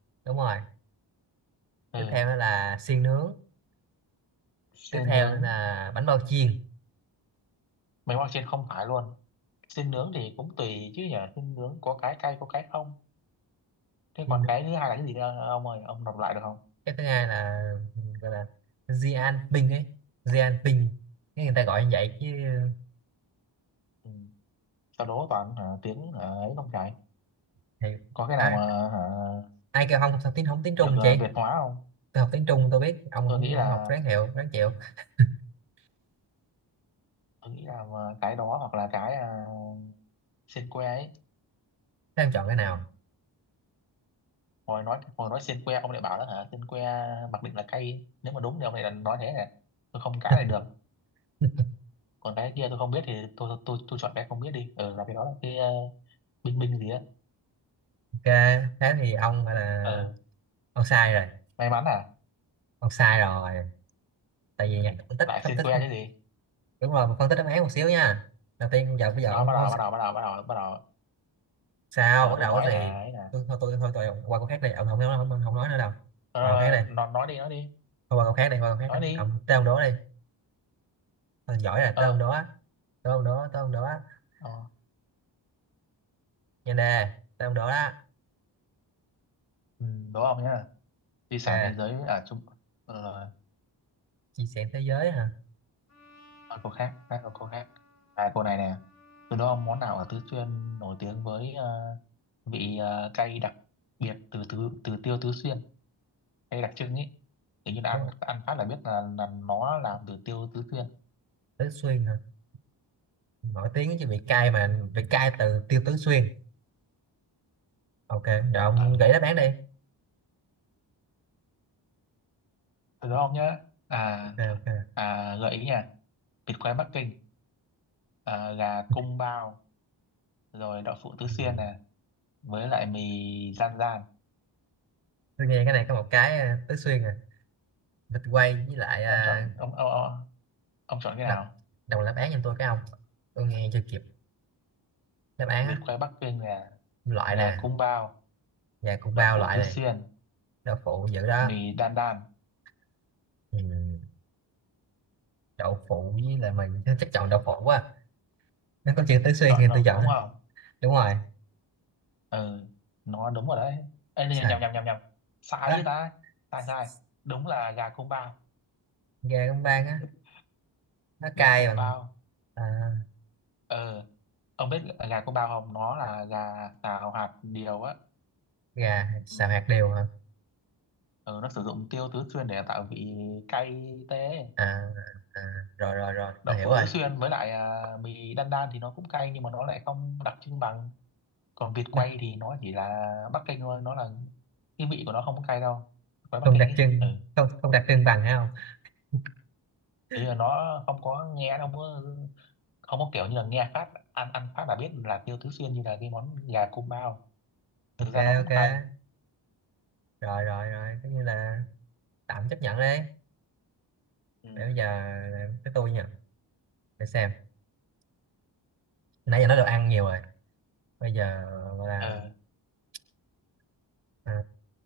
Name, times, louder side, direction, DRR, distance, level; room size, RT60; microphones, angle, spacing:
voice 1, 0.3-0.7 2.0-3.3 4.9-6.6 14.3-14.5 16.9-18.5 18.9-19.9 20.3-20.9 21.4-22.8 27.8-28.0 28.4-28.6 29.7-31.2 32.1-34.9 35.2-35.3 42.2-42.8 50.3-50.4 51.4-51.7 58.2-60.1 60.8-61.3 62.8-63.7 64.6-65.3 65.7-65.8 66.8-68.2 68.6-69.7 71.9-72.9 73.3-75.9 76.4-76.8 78.1-80.0 81.5-82.4 83.0-84.0 86.7-87.1 87.4-87.9 91.5-91.7 94.4-95.3 107.9-108.1 111.6-112.2 113.4-116.3 118.1-119.6 124.4-124.8 131.2-131.6 135.4-137.2 138.1-139.5 141.3-141.4 141.9-142.9 143.4-144.0 145.4-145.8 147.1-147.6 148.8-149.8 150.7-151.5 153.5-154.0 155.6-157.8 158.8-160.1 160.8-161.2 164.4-164.6 165.7-165.8 169.2-170.1 171.2-171.9 172.6-173.0 178.8-180.1 184.6-186.9 191.9-192.1 196.4-198.8 199.1-199.2 200.1-200.3 208.0-208.9 210.2-211.7 212.3-213.1 214.6-216.1 217.0-217.3 219.3-220.2 221.0-222.2 224.3-224.4, right 7 dB, 65° right, 15 dB, 0.9 m, -25 dB
voice 2, 4.8-5.5 8.1-9.1 9.7-13.0 14.1-16.6 24.0-24.3 25.0-27.0 28.1-29.5 30.8-31.8 33.3-33.9 37.4-40.0 40.5-41.1 42.7-42.8 44.7-49.5 49.9-50.7 52.2-55.9 56.4-57.0 59.8-60.2 61.6-62.1 65.3-66.1 69.3-70.8 72.2-73.3 76.3-77.7 78.9-79.2 82.0-82.2 84.4-84.7 89.8-90.7 91.3-92.4 92.9-93.3 96.5-97.6 98.2-98.8 99.3-102.0 102.5-103.5 104.0-105.6 106.5-107.1 107.7-110.9 118.8-119.0 123.0-123.6 123.9-124.5 125.0-125.9 126.5-127.1 128.3-129.6 130.5-131.8 132.4-134.1 139.1-140.3 140.9-141.5 145.6-146.7 147.3-148.1 149.1-150.0 151.4-152.3 159.5-160.3 162.3-162.7 163.1-163.9 164.2-165.0 165.4-166.1 166.5-166.9 167.2-168.3 169.7-169.8 170.3-170.4 171.4-172.0 173.7-174.0 174.6-177.9 179.3-179.4 181.3-184.5 186.4-190.9 191.6-194.3 194.8-195.8 196.3-197.2 200.1-202.5 202.9-203.9 204.1-207.2 208.0-208.8 214.4-214.7 222.0-222.3, left 6 dB, 55° left, 16 dB, 0.9 m, -31 dB
Trumpet, 95.9-101.3, left 1 dB, 35° left, 5.5 m, -58 dB
26.0 x 18.0 x 2.2 m, 0.37 s
wide cardioid pair, 100°, 46 cm